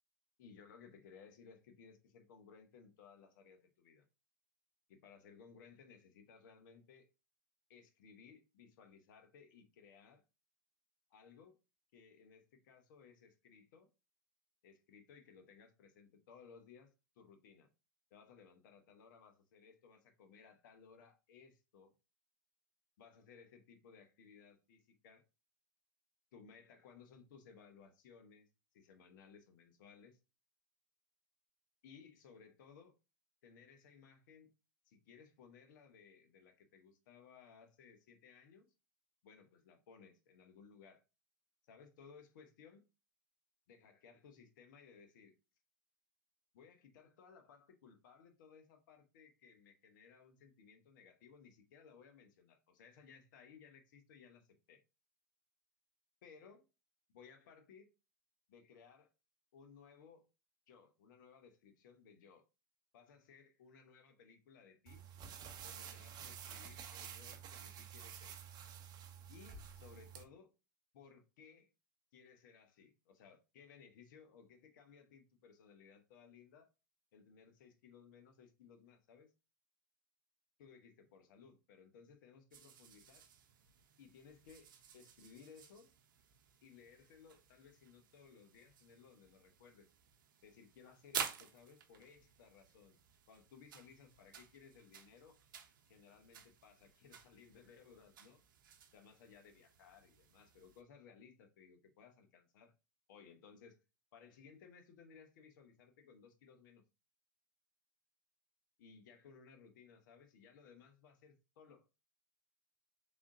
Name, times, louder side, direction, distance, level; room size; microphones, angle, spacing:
voice 1, 0.4-4.0 4.9-7.1 7.7-10.2 11.1-11.6 11.9-13.9 14.6-17.7 18.1-21.9 23.0-25.2 26.3-28.5 28.7-30.2 31.8-32.9 33.4-34.5 34.8-38.7 39.2-41.0 41.6-42.8 43.7-45.3 46.5-54.8 56.2-56.6 57.1-57.9 58.5-59.1 59.5-60.3 60.7-62.5 62.9-65.0 65.6-68.4 69.3-70.5 70.9-71.7 72.1-76.7 77.1-79.3 80.6-83.2 84.0-85.9 86.6-89.9 90.4-93.0 93.3-95.4 95.9-98.4 98.9-102.7 103.1-103.8 104.1-106.8 108.8-111.9, left 6 dB, 70° left, 0.9 m, -61 dB
sound 1, 64.9-70.2, right 8 dB, 40° right, 0.7 m, -50 dB
sound 2, 82.5-100.8, right 8 dB, 75° right, 0.7 m, -52 dB
3.6 x 3.4 x 2.6 m
hypercardioid pair, 105°, 11 cm